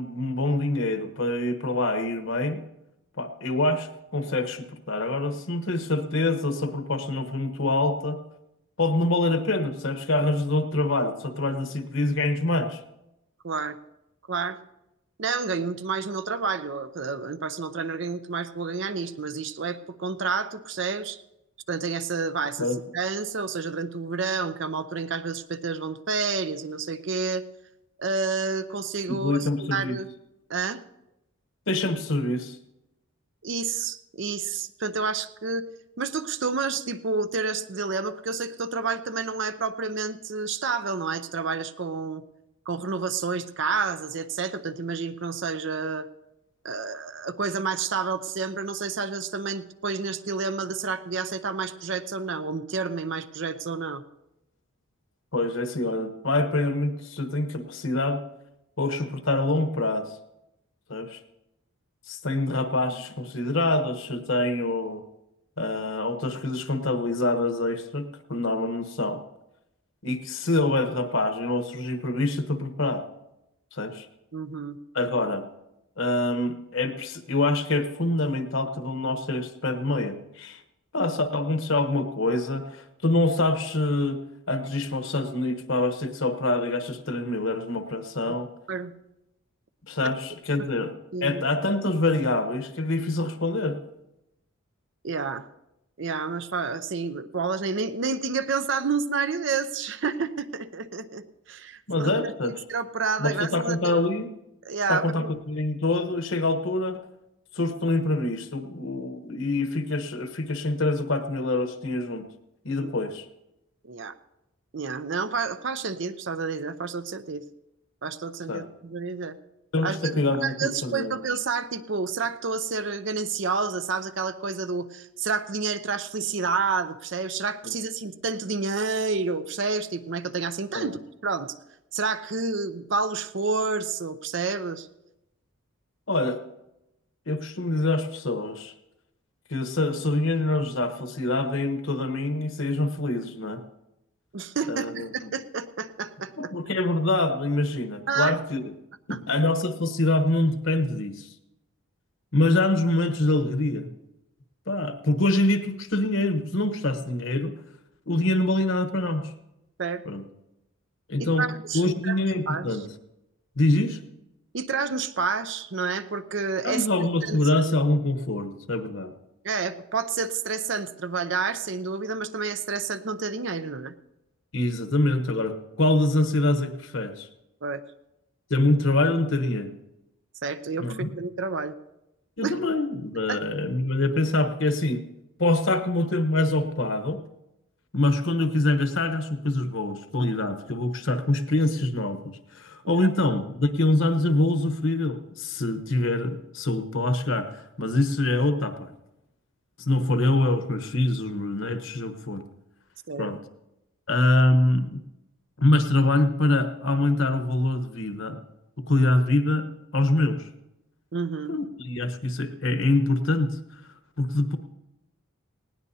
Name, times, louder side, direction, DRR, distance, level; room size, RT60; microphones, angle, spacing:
voice 1, 0.0-2.6 3.2-8.2 8.8-12.8 22.6-22.8 29.1-30.0 31.7-32.6 55.3-58.2 58.8-60.1 60.9-61.2 62.1-65.0 65.6-69.2 70.0-73.0 73.7-74.1 74.9-75.5 76.0-80.6 80.9-84.2 84.5-88.5 89.9-90.9 91.2-93.8 101.9-102.5 103.2-104.3 104.9-107.0 107.6-112.3 112.6-113.3 118.5-118.6 119.7-121.1 127.6-127.7 130.7-130.9 136.1-136.4 137.3-138.7 139.5-143.6 144.7-145.3 146.4-148.6 149.1-151.3 152.3-153.9 154.7-157.5 158.1-159.3 160.0-160.2 161.1-161.5 161.7-162.9 163.6-164.0 166.6-169.1 174.5-177.3 178.5-179.7 180.8-181.1 182.4-185.0 185.4-187.2 187.9-198.9 199.8-202.4 203.2-203.4 204.1-205.0 205.6-208.4 208.9-210.5 211.5-213.6 214.2-214.6, left 2 dB, 65° left, 8 dB, 1.1 m, -25 dB
voice 2, 13.4-13.8 14.3-14.6 15.2-21.2 21.7-22.7 22.9-27.4 28.0-30.1 30.5-30.8 33.4-35.7 36.0-42.2 42.7-46.1 46.6-54.0 74.3-74.8 88.7-88.9 90.0-90.1 90.6-90.7 91.1-91.4 95.0-95.5 96.0-102.1 102.4-104.0 104.6-105.3 112.8-112.9 113.8-114.1 114.7-117.4 118.0-119.3 119.8-131.5 131.9-134.9 144.3-146.5 148.1-148.3 149.1-149.2 159.8-160.0 161.2-162.7 164.5-166.9 167.2-167.4 169.4-173.9 177.6-177.8 180.4-181.7 182.4-182.6 183.3-183.4 192.9-193.1 203.1-203.3 211.1-211.5, right 4 dB, 60° right, 11 dB, 0.6 m, -29 dB
19.5 x 17.5 x 2.8 m, 0.90 s
head